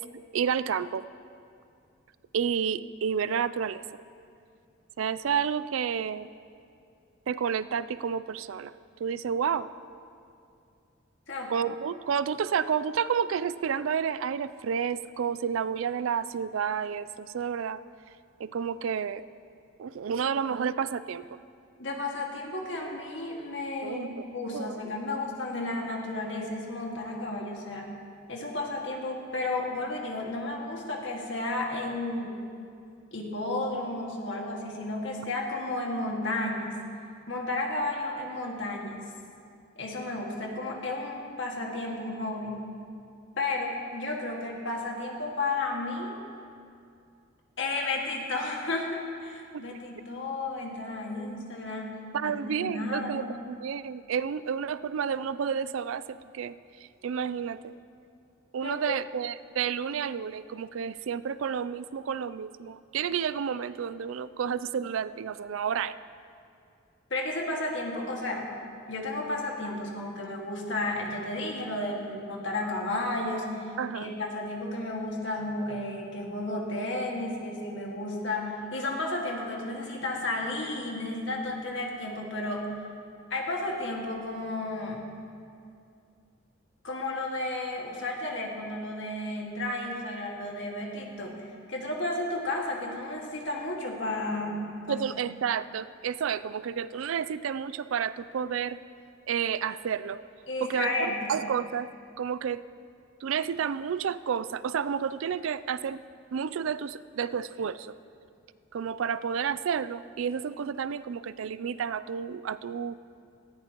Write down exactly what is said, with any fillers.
ir al campo y, y ver la naturaleza. O sea, eso es algo que te conecta a ti como persona. Tú dices, wow. Cuando tú, cuando tú, te, cuando tú estás como que respirando aire, aire fresco, sin la bulla de la ciudad y eso, eso de verdad es como que uno de los mejores pasatiempos. De pasatiempo que a mí me gusta, o sea, que a mí me gustan de la naturaleza, es montar a caballo, o sea, es un pasatiempo, pero vuelvo y digo, no me gusta que sea en hipódromos o algo así, sino que sea como en montañas. Montar a caballo en montañas, eso me gusta, es como es un pasatiempo, un hobby. Pero yo creo que el pasatiempo para mí es ver TikTok, ver TikTok, entrar en Instagram. También, no, también. Es, un, es una forma de uno poder desahogarse, porque imagínate, uno de, de, de lunes a lunes, como que siempre con lo mismo, con lo mismo. Tiene que llegar un momento donde uno coja su celular y diga, bueno, ahora es. Pero es que ese pasatiempo, o sea, yo tengo pasatiempos como que me gusta, ya te dije, lo de montar a caballos, Ajá. el pasatiempo que me gusta, como que, que juego tenis, que sí me gusta. Y son pasatiempos que tú necesitas salir, necesitas tener tiempo, pero hay pasatiempos como, como lo de usar el teléfono, lo de entrar a Instagram, lo de ver TikTok, que tú lo puedes hacer en tu casa, que tú no necesitas mucho para... Tú, exacto, eso es, como que, que tú no necesites mucho para tú poder eh, hacerlo. Porque hay, hay cosas como que tú necesitas muchas cosas, o sea, como que tú tienes que hacer mucho de tu, de tu esfuerzo, como para poder hacerlo, y esas son cosas también como que te limitan a tu, a tu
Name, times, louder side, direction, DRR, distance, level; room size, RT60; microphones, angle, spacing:
voice 1, 0.3-1.0 2.3-3.8 5.0-6.3 7.3-8.7 9.0-9.7 11.5-17.8 18.4-19.2 19.8-21.3 23.8-24.3 24.5-24.8 49.5-49.6 52.1-56.6 57.0-57.7 58.5-65.9 73.8-74.1 94.9-98.8 99.3-100.2 100.6-101.9 102.2-102.6 103.2-106.0 106.3-107.9 108.7-113.0, right 7 dB, 75° right, 16 dB, 0.4 m, -30 dB
voice 2, 21.8-27.9 28.3-32.3 33.1-36.7 37.3-39.0 39.8-42.6 43.4-46.1 47.6-52.0 52.2-53.3 58.6-59.0 67.1-68.5 68.9-73.6 73.9-82.7 83.3-85.0 86.8-95.0 100.5-101.4, left 2 dB, 60° left, -1 dB, 1.9 m, -33 dB
18.5 x 14.5 x 3.0 m, 2.4 s
head